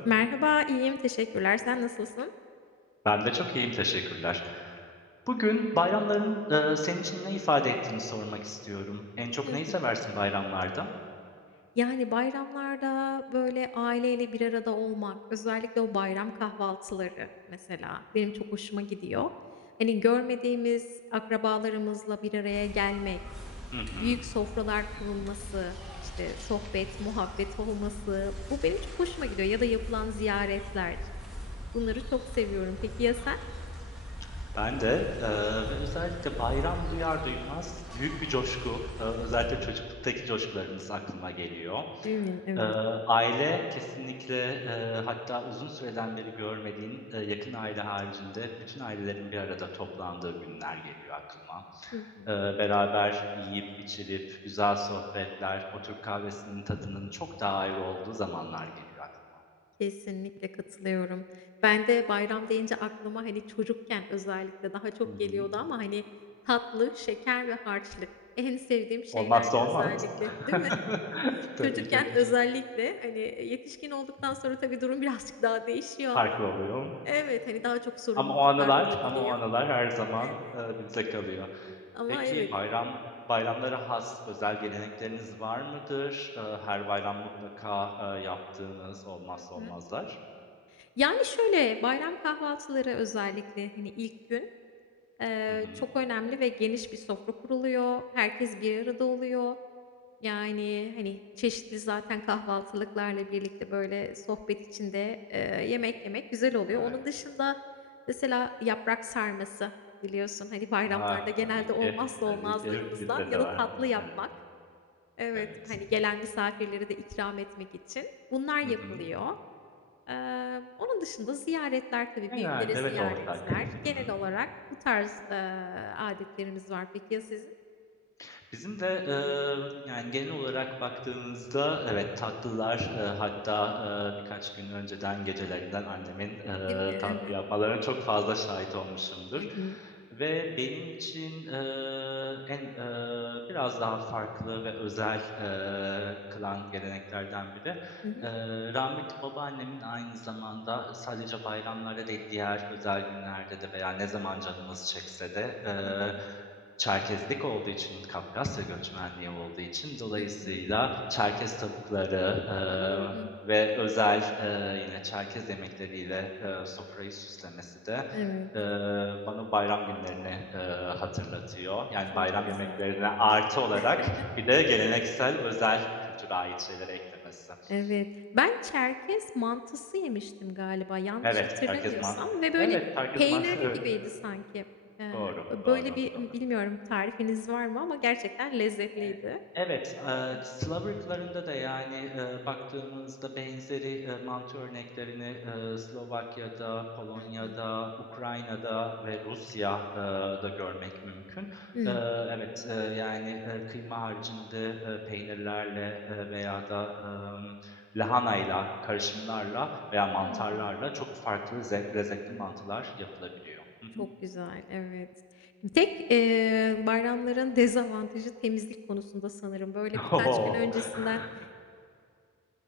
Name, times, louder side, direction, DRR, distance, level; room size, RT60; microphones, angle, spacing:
voice 1, 0.1-2.3 9.4-9.8 11.8-19.3 19.8-20.8 21.1-23.2 24.0-25.8 26.2-31.0 31.7-33.4 39.2-39.3 42.0-42.8 51.9-52.3 59.8-60.3 60.8-61.2 61.6-66.0 66.5-68.1 68.4-70.7 71.6-76.4 77.1-78.3 78.6-79.4 80.2-80.5 81.9-82.5 89.3-89.7 91.0-94.5 95.2-95.7 95.9-99.6 100.2-107.6 108.1-109.7 110.0-114.3 115.2-119.4 120.1-124.5 124.9-127.5 136.7-137.3 139.4-139.8 148.0-148.3 155.8-156.2 160.2-160.6 162.7-163.3 168.1-168.5 172.1-172.8 173.7-174.1 177.7-178.1 178.3-181.3 181.6-182.8 183.2-184.6 185.0-189.4 197.2-197.6 201.7-202.0 210.3-210.6 214.0-215.1 215.4-215.5 215.7-221.6, left 7 dB, 65° left, 13 dB, 0.3 m, -31 dB
voice 2, 3.0-4.9 5.3-10.9 23.7-24.2 34.2-42.1 42.6-59.1 65.1-65.4 69.1-69.9 70.2-72.0 76.1-76.9 78.2-81.8 82.1-83.0 83.3-90.2 95.5-95.8 106.7-106.9 110.9-111.2 111.6-111.9 112.3-113.6 114.0-114.2 115.3-115.8 118.6-119.0 122.3-124.1 128.2-153.5 153.7-156.5 156.8-163.1 163.4-168.3 168.5-174.1 174.5-175.9 176.2-177.0 177.2-177.7 181.2-182.2 182.6-183.8 185.1-185.8 189.0-189.1 189.5-213.6 213.9-214.0 219.9-221.3, left 2 dB, 15° left, 5 dB, 0.9 m, -32 dB
sound 1, 22.5-39.5, equal, ahead, 2.0 m, -39 dB
17.0 x 15.0 x 3.7 m, 2.2 s
head